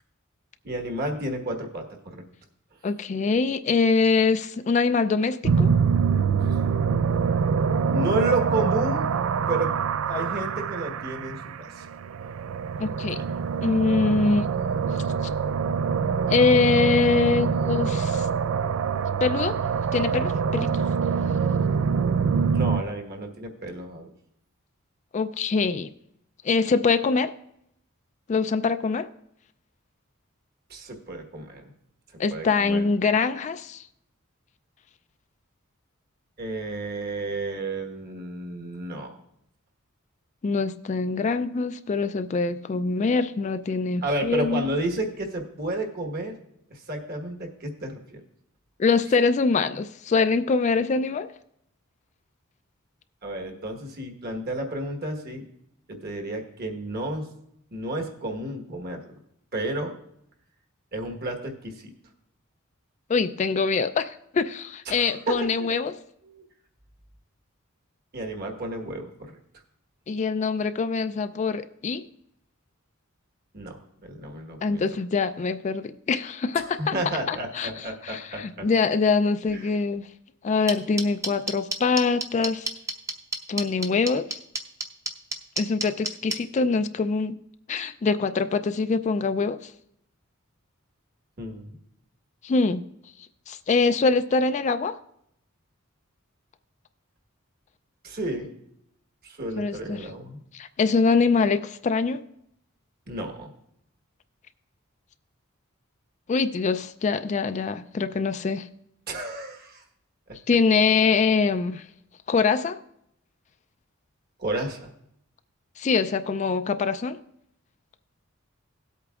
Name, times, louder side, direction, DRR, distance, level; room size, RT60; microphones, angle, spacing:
voice 1, 0.6-2.2 7.9-9.1 9.5-9.7 10.1-11.8 22.5-24.1 30.7-31.7 32.3-32.9 36.4-39.2 44.0-46.4 46.7-48.2 53.2-55.4 55.9-57.3 57.7-59.0 59.5-59.9 60.9-61.9 64.9-65.7 66.3-66.4 68.1-69.4 73.5-74.8 76.6-78.7 79.5-79.6 91.4-91.7 98.0-98.5 99.2-100.4 103.1-103.5 109.1-109.8 110.3-110.4 114.4-114.9, right 2 dB, 50° right, 3 dB, 1.3 m, -31 dB
voice 2, 2.8-5.7 12.8-13.2 13.6-14.4 16.3-18.3 19.2-19.6 19.9-20.7 25.1-25.9 26.4-27.3 28.3-29.1 32.2-33.8 40.4-44.7 48.8-51.3 63.1-66.0 70.1-72.0 74.6-76.9 77.3-80.1 80.4-82.7 83.5-84.3 85.6-87.3 87.7-89.7 92.4-92.8 93.5-95.0 99.6-100.1 100.5-102.2 106.3-108.7 110.5-111.8 112.3-112.8 115.8-117.2, left 4 dB, 35° left, 10 dB, 0.3 m, -24 dB
sound 1, 5.4-22.8, right 6 dB, 75° right, 0.4 m, -25 dB
sound 2, 80.7-86.4, right 2 dB, 15° right, 0.6 m, -28 dB
17.5 x 8.2 x 2.4 m, 0.74 s
head